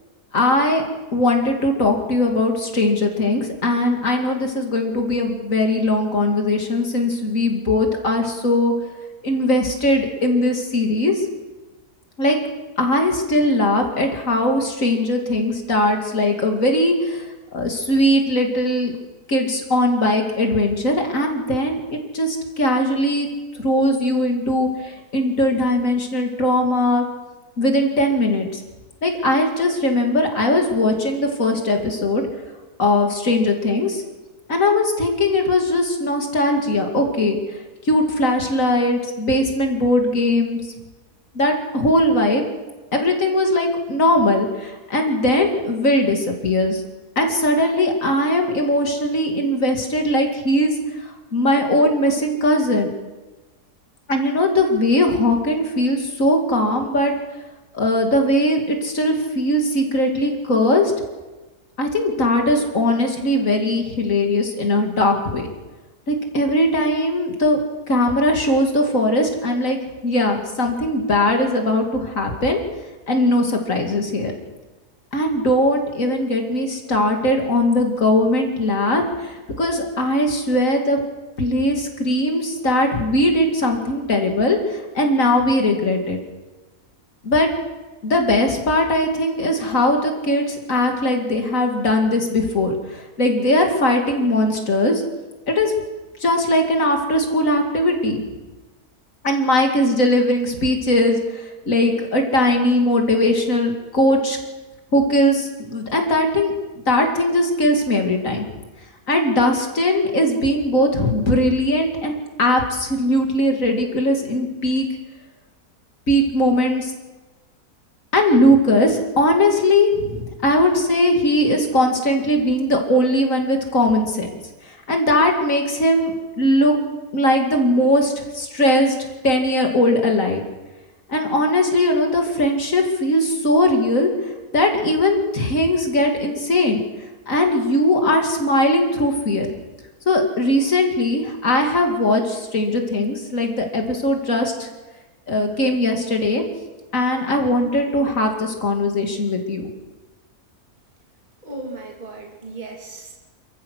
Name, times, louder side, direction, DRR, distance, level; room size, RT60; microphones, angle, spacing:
voice 1, 0.3-0.8 1.1-8.7 9.2-11.2 12.2-12.4 12.8-17.2 17.5-18.9 19.3-21.8 22.1-23.3 23.5-27.0 27.6-28.6 29.0-32.2 32.8-34.0 34.5-37.4 37.8-40.6 41.3-42.4 42.9-46.8 47.2-50.7 51.3-52.9 54.1-57.1 57.7-60.9 61.8-65.5 66.1-67.6 67.9-69.8 70.0-72.6 73.1-74.3 75.1-81.0 81.4-86.2 87.2-87.5 88.0-95.0 95.5-95.7 96.2-98.2 99.2-104.4 104.9-106.5 106.9-108.5 109.1-114.9 116.1-116.9 118.1-124.3 124.9-126.7 127.1-130.4 131.1-134.1 134.5-136.8 137.3-139.5 140.1-144.7 145.3-146.4 146.9-149.7, left 1 dB, 60° left, 3 dB, 2.9 m, -19 dB
voice 2, 151.4-153.1, right 2 dB, 30° right, 0 dB, 2.7 m, -35 dB
28.5 x 14.5 x 6.3 m, 1.2 s
omnidirectional pair, 1.6 m